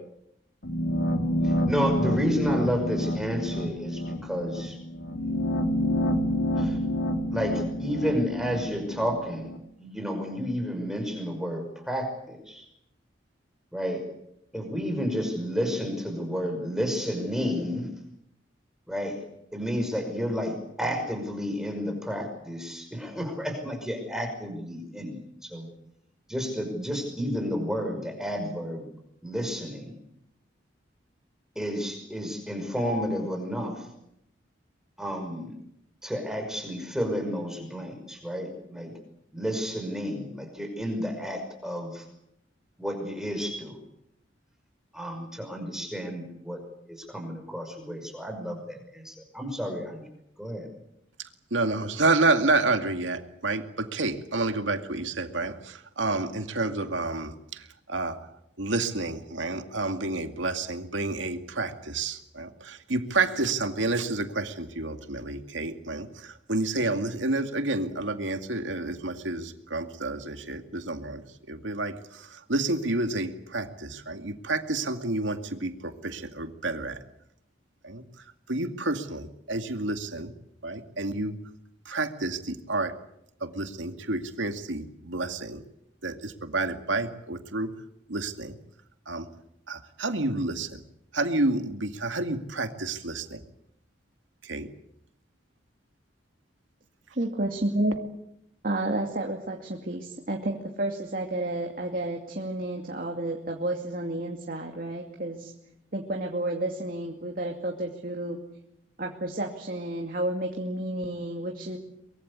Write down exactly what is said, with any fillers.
No, the reason I love this answer is because, like, even as you're talking, you know, when you even mention the word practice, right? If we even just listen to the word listening, right? It means that you're like actively in the practice, right? Like you're actively in it. So just the just even the word, the adverb listening is is informative enough um to actually fill in those blanks, right? Like listening, like you're in the act of what your ears do, um, to understand what is coming across your way. So I love that answer. I'm sorry, Andre. Go ahead. No, no, it's not not not Andre yet, right? But Kate, I want to go back to what you said, right? Um, in terms of um, uh, listening, right? Um, being a blessing, being a practice, right? You practice something, and this is a question to you ultimately, Kate, right? When you say I'm listening, and there's, again, I love your answer as much as Grumps does and shit. There's no wrongs. It'll be like, listening for you is a practice, right? You practice something you want to be proficient or better at, right? For you personally, as you listen, right, and you practice the art of listening to experience the blessing that is provided by or through listening, um, how do you listen? How do you become? How do you practice listening, Kate? Good question. Uh, that's that reflection piece. I think the first is I gotta I gotta tune into all the, the voices on the inside, right? Because I think whenever we're listening, we've got to filter through our perception, how we're making meaning, which is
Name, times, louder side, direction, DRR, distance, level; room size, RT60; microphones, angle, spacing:
sound 1, 0.6-9.6, equal, 80° left, 3.0 m, -28 dB
voice 1, 1.4-4.8 6.6-6.8 7.3-9.5 9.8-12.6 13.7-14.0 14.5-17.9 18.9-19.2 19.5-25.1 25.4-25.7 26.3-28.9 29.2-29.9 31.6-33.9 35.0-35.5 36.0-38.9 39.3-42.0 42.8-43.8 44.9-46.6 46.9-50.0 50.4-50.7, equal, 5° right, 3 dB, 5.7 m, -31 dB
voice 2, 51.5-58.3 58.6-71.2 71.5-77.0 77.8-78.0 78.5-80.3 80.6-81.4 81.9-83.0 83.4-85.6 86.0-87.7 88.1-88.6 89.1-89.3 89.7-90.8 91.1-93.4 94.4-94.7, right 2 dB, 85° right, 7 dB, 2.2 m, -29 dB
voice 3, 97.2-98.0 98.6-105.5 105.9-108.4 109.0-111.8, right 1 dB, 50° right, 1 dB, 2.5 m, -31 dB
23.5 x 22.5 x 8.3 m, 0.77 s
head